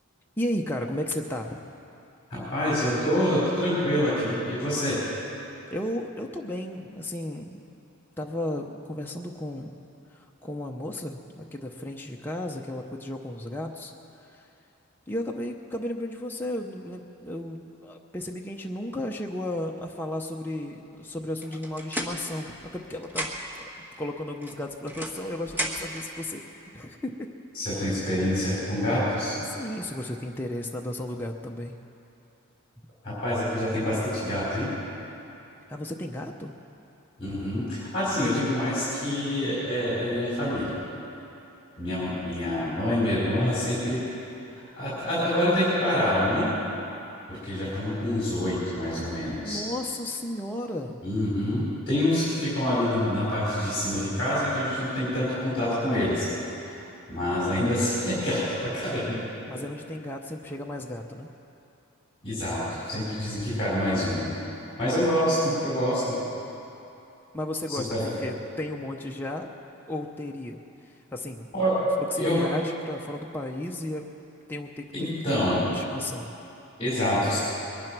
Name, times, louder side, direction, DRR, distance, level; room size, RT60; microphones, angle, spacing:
voice 1, 0.4-1.6 5.7-7.6 8.2-9.7 10.1-13.9 14.3-14.5 15.1-23.3 23.6-23.7 24.0-27.3 27.7-27.8 28.9-29.0 29.4-31.8 35.7-36.5 49.4-51.0 59.5-61.3 67.3-69.5 69.9-70.6 71.1-71.5 72.2-74.1 74.5-75.1 75.3-76.3, left 1 dB, 10° left, 0 dB, 0.7 m, -34 dB
voice 2, 2.3-5.0 27.5-29.3 33.0-34.7 37.2-40.7 41.8-44.0 44.5-46.5 47.3-49.6 51.0-56.8 57.1-59.2 62.2-64.2 64.8-66.2 67.7-68.1 71.5-71.7 72.1-72.4 74.9-75.6 76.8-77.4, left 1 dB, 25° left, -9 dB, 4.5 m, -26 dB
sound 1, 21.4-22.8 23.0-23.6 24.4-26.1, equal, 10° right, 1.3 m, -34 dB
21.5 x 11.0 x 6.0 m, 2.8 s
head